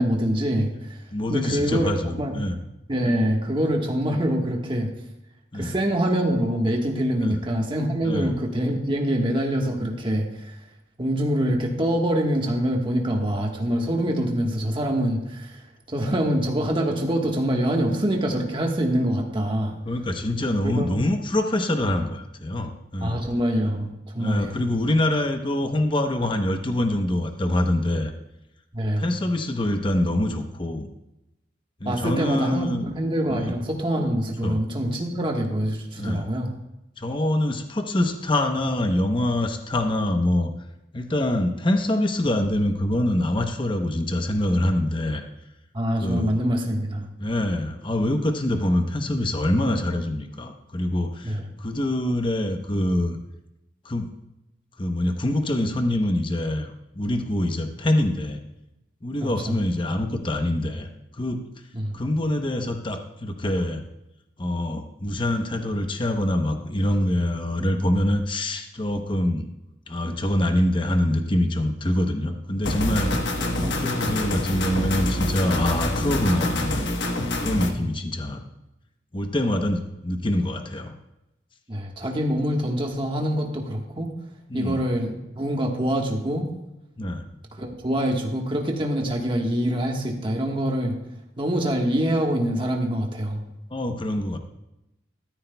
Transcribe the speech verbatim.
뭐든지 뭐든지 직접 하죠. 네. 예, 그거를 정말로 그렇게 그 네. 생화면으로 메이킹 필름이니까 네. 생화면으로 네. 그 비행, 비행기에 매달려서 그렇게 공중으로 이렇게 떠버리는 장면을 보니까 와 정말 소름이 돋으면서 저 사람은 저 사람은 저거 하다가 죽어도 정말 여한이 없으니까 저렇게 할 수 있는 것 같다. 그러니까 진짜 너무 그리고, 너무 프로페셔널한 것 같아요. 아 정말요. 정말. 네, 그리고 우리나라에도 홍보하려고 한 열두 번 정도 왔다고 하던데 네. 팬 서비스도 일단 너무 좋고 왔을 때마다 팬들과 이런 소통하는 모습을 그렇죠. 엄청 친절하게 보여주더라고요. 네. 저는 스포츠 스타나 영화 스타나 뭐 일단 팬 서비스가 안 되면 그거는 아마추어라고 진짜 생각을 하는데 아, 그, 저 맞는 말씀입니다. 네, 아 외국 같은데 보면 팬 서비스 얼마나 잘해줍니까? 그리고 네. 그들의 그, 그, 그 뭐냐 궁극적인 손님은 이제 우리고 이제 팬인데 우리가 그렇죠. 없으면 이제 아무것도 아닌데 그 음. 근본에 대해서 딱 이렇게 어, 무시하는 태도를 취하거나 막 이런 거를 보면은 조금 아 저건 아닌데 하는 느낌이 좀 들거든요. 근데 정말 크루즈 같은 경우에는 진짜 아 프로구나 그런 느낌이 진짜 올 때마다 느끼는 것 같아요. 네, 자기 몸을 던져서 하는 것도 그렇고 음. 이거를 누군가 도와주고 네. 그, 좋아해주고 그렇기 때문에 자기가 이 일을 할 수 있다 이런 거를 너무 잘 이해하고 있는 사람인 것 같아요. 어 그런 것 같아요.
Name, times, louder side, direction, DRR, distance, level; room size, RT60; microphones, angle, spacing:
voice 1, 0.0-1.0 1.3-2.4 2.9-4.9 5.5-10.5 11.0-15.6 15.9-19.7 20.6-21.1 23.0-24.6 28.7-29.1 31.8-36.5 45.7-47.1 51.2-51.5 59.2-59.6 61.7-62.0 73.4-73.7 74.0-74.2 77.8-77.9 81.7-84.1 84.5-86.5 87.5-91.0 91.4-93.4, equal, 25° right, 1 dB, 1.4 m, -25 dB
voice 2, 1.1-2.6 5.5-5.7 7.2-7.4 8.0-8.3 19.9-23.2 24.2-28.1 29.0-30.9 31.8-32.9 33.3-33.4 34.4-34.6 36.0-36.3 37.0-40.5 40.9-45.2 46.0-46.3 47.2-53.2 53.8-54.1 54.8-58.4 59.0-60.9 61.2-61.4 61.9-63.8 64.4-69.5 69.9-73.1 73.6-76.9 77.4-78.4 79.1-81.0 84.5-84.8 87.0-87.3 93.7-94.4, left 1 dB, 25° left, 5 dB, 0.8 m, -25 dB
sound 1, 72.6-77.7, left 1 dB, 70° left, 1.1 m, -26 dB
13.5 x 13.0 x 2.3 m, 0.90 s
head